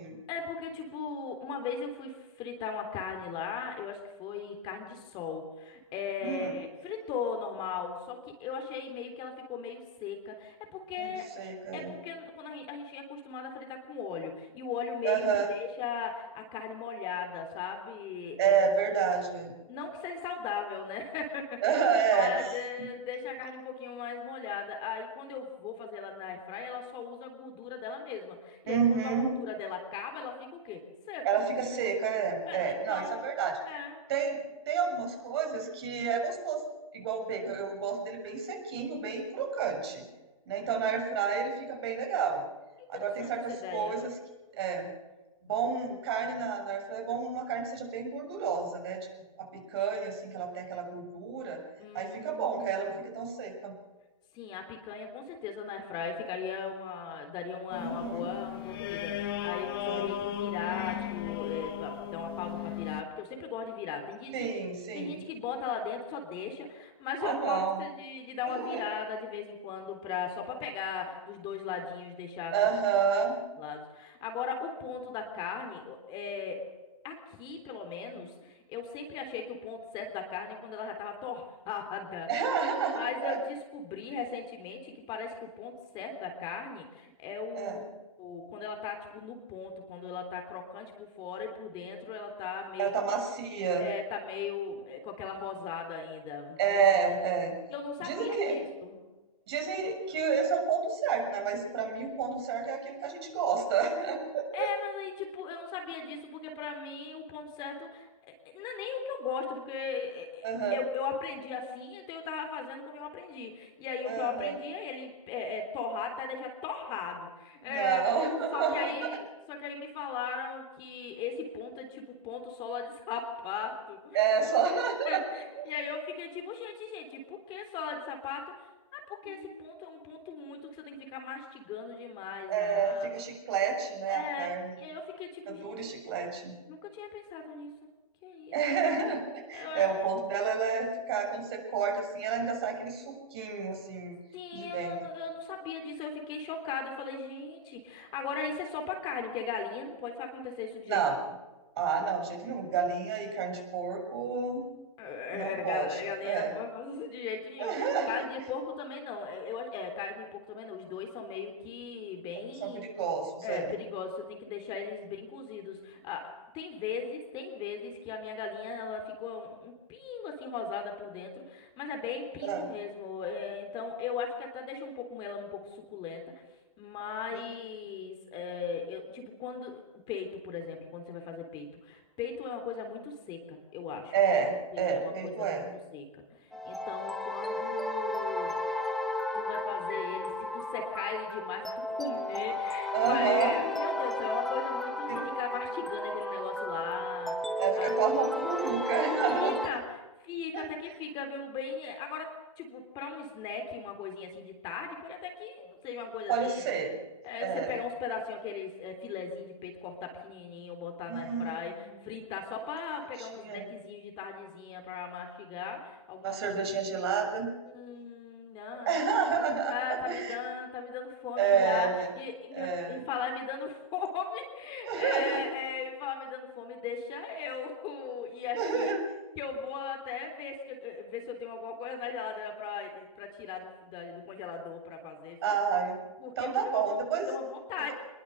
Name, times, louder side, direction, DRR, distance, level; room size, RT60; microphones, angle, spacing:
voice 1, 0.3-18.6 19.7-21.8 22.1-31.3 32.4-33.3 33.7-34.1 42.8-44.1 51.8-52.7 54.3-64.5 64.9-72.5 73.6-76.6 77.0-82.3 82.9-93.0 93.8-96.6 97.7-99.0 104.5-124.2 125.0-128.5 128.9-133.1 134.1-134.5 134.8-135.7 136.7-137.7 138.2-138.6 139.5-140.1 144.3-151.1 155.0-162.8 163.4-176.2 176.8-179.8 180.1-184.1 184.7-185.6 185.9-186.4 186.6-188.5 189.3-191.7 192.0-197.9 199.3-206.6 207.2-216.6 217.7-219.0 219.7-221.9 222.2-228.9 229.4-235.6 236.2-237.0 237.2-237.9, left 6 dB, 25° left, 4 dB, 3.3 m, -38 dB
voice 2, 6.2-6.6 11.0-11.9 15.0-15.5 18.4-19.6 21.6-22.3 22.8-22.9 28.7-29.3 31.2-33.6 34.1-36.6 36.9-40.0 40.5-42.4 42.9-44.1 44.5-44.9 45.4-49.0 49.4-51.6 51.9-53.7 57.8-58.3 59.9-60.1 64.3-65.2 67.2-67.8 68.5-68.8 72.5-73.4 82.3-83.4 87.5-87.8 92.8-93.9 96.6-97.6 98.0-98.6 99.5-104.7 110.4-110.8 114.0-114.6 117.7-119.1 124.1-125.2 129.2-129.4 132.5-134.8 135.5-136.5 138.5-144.2 144.5-144.9 150.9-151.2 151.8-154.7 155.3-156.5 157.6-158.3 162.6-163.7 172.4-172.7 177.3-177.4 184.1-185.7 192.9-193.6 195.1-195.3 197.6-199.6 200.5-201.0 206.3-207.0 207.4-207.7 211.1-211.8 213.2-213.7 216.2-217.5 218.8-220.4 221.4-222.1 222.5-223.0 224.9-225.4 228.6-229.0 235.4-236.0 236.4-237.3, right 6 dB, 45° right, 3 dB, 6.9 m, -30 dB
sound 1, 57.7-63.0, left 12 dB, 40° left, 1.5 m, -36 dB
sound 2, 186.5-199.7, left 1 dB, ahead, 1.5 m, -33 dB
25.5 x 21.0 x 6.7 m, 1.1 s
hypercardioid pair, 135°, 19 cm